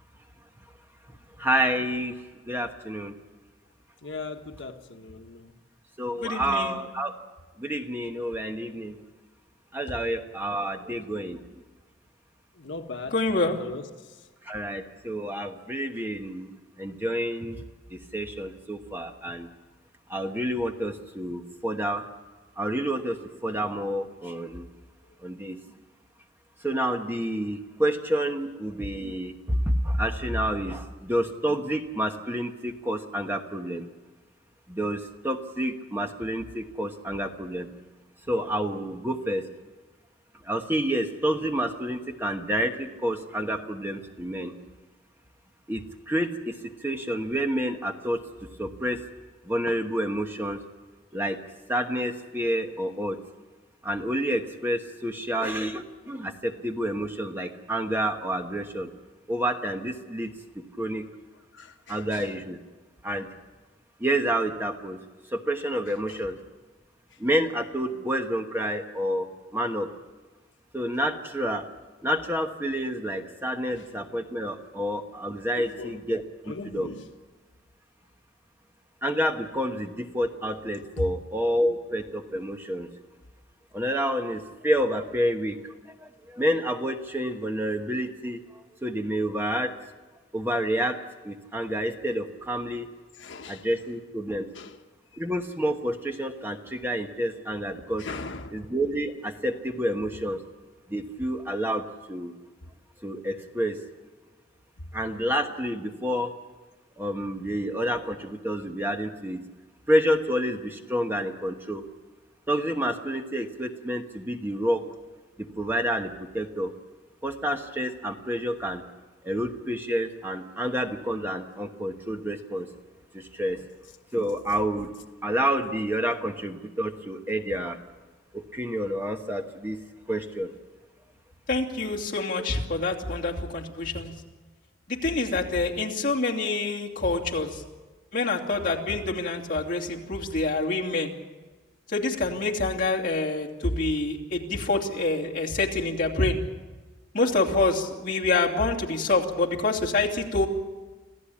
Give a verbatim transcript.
Hi, good afternoon. Yeah, good afternoon. So, Good how, evening. how good evening, oh, and evening. How's our, our day going? Not bad, Going and well. yours? All right, so I've really been enjoying the session so far, and I would really want us to further. I really want us to further more on on this. So now the question will be answering now is: does toxic masculinity cause anger problem? Does toxic masculinity cause anger problem? So I will go first. I'll say yes, toxic masculinity can directly cause anger problems in men. It creates a situation where men are taught to suppress vulnerable emotions like sadness, fear, or hurt, and only express socially acceptable emotions like anger or aggression. Over time, this leads to chronic anger issue. And here's how it happens: suppression of emotions. Men are told boys don't cry or man up. So natural natural feelings like sadness, disappointment, or or anxiety get bottled up. Anger becomes the default outlet for all pent up emotions. Another one is fear of appearing weak. Men avoid showing vulnerability so they may overact, overreact with anger instead of calmly addressing problems. Even small frustrations can trigger intense anger because it's the only acceptable emotions they feel allowed to to express. And lastly, before um, the other contributors will be adding to it, pressure to always be strong and in control. Toxic masculinity expects men to be the rock, the provider, and the protector. Constant stress and pressure can erode patience, and anger becomes an uncontrolled response to stress. So I would allow the other contributor to add their opinion or answer to this question. Thank you so much for that wonderful contributions. The thing is that uh, in so many cultures, men are taught that being dominant or aggressive proves they are real men. So this can make anger uh, to be a default uh, uh, setting in their brain. Most of us, we, we are born to be soft, but because society told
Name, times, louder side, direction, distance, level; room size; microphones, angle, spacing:
voice 1, 1.4-3.1 6.0-7.1 7.6-9.0 9.7-11.4 14.4-17.6 17.9-19.5 20.1-22.0 22.6-24.7 25.2-25.6 26.6-33.9 34.7-37.7 38.3-39.4 40.4-44.5 45.7-48.2 48.6-49.0 49.4-50.6 51.1-51.4 51.7-53.2 53.8-58.9 59.3-61.0 61.9-62.6 63.0-63.3 64.0-65.0 65.3-66.4 67.2-69.3 69.5-69.9 70.7-71.7 72.0-76.2 76.6-76.9 79.0-82.9 83.7-85.7 86.0-89.7 90.3-91.0 91.2-92.9 93.5-94.5 95.2-98.0 98.5-100.4 100.9-102.3 103.0-103.8 104.9-106.3 107.0-109.4 109.9-111.8 112.5-114.8 115.4-116.7 117.2-118.8 119.2-122.7 123.1-123.6 124.1-124.9 125.2-127.8 128.3-129.8 130.1-130.5, equal, 10° right, 1.2 m, -29 dB
voice 2, 4.0-5.5 12.6-14.3 31.5-31.6 61.5-62.3 66.1-66.2 73.8-73.9 75.5-76.0 76.4-77.1 81.0-81.1 81.7-81.8 93.2-93.7 94.5-94.8 98.0-98.7 123.5-123.6, left 3 dB, 80° left, 1.2 m, -39 dB
voice 3, 6.2-6.8 13.1-13.6 131.5-134.1 134.9-137.6 138.1-141.1 141.9-146.4 147.1-150.5, left 3 dB, 45° left, 2.8 m, -26 dB
26.5 x 15.5 x 8.6 m
head